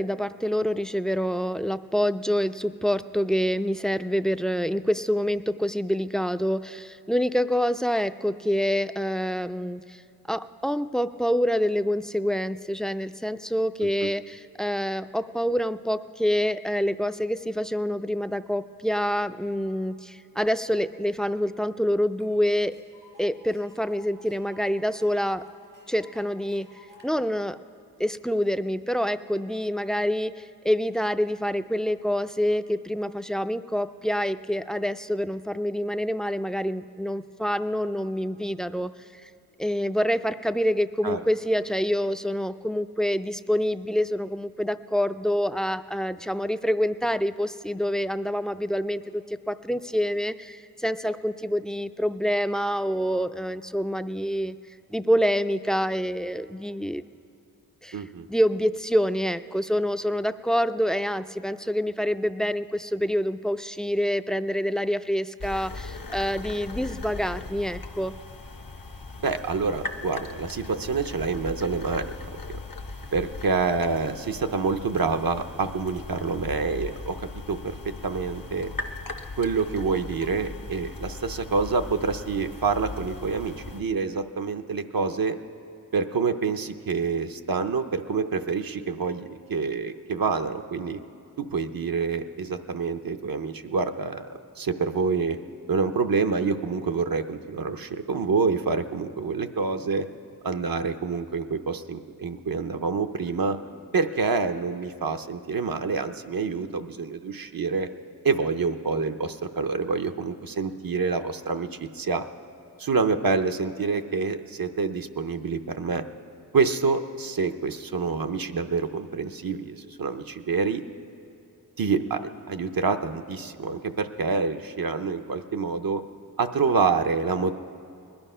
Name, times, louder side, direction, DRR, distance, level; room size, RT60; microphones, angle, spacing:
voice 1, 0.0-10.0 10.3-22.7 23.2-25.5 25.9-26.7 27.0-27.6 28.0-39.3 39.6-54.6 54.9-57.0 57.8-58.0 58.3-68.1, equal, ahead, 11 dB, 0.3 m, -26 dB
Tick, 22.2-22.3 22.5-27.1, left 1 dB, 85° right, 3.2 m, -53 dB
voice 2, 57.9-58.3 69.2-72.4 73.1-77.8 78.0-78.7 79.3-85.4 85.9-91.0 91.4-94.3 94.6-95.4 95.7-100.0 100.4-103.6 103.9-107.9 108.2-112.2 112.8-116.0 116.5-120.8 121.8-122.2 122.5-126.0 126.4-127.5, right 4 dB, 65° right, 6 dB, 0.7 m, -27 dB
sound 1, 65.4-83.8, left 3 dB, 60° left, 0.9 m, -39 dB
20.0 x 11.5 x 5.5 m, 2.6 s
wide cardioid pair, 55°, 37 cm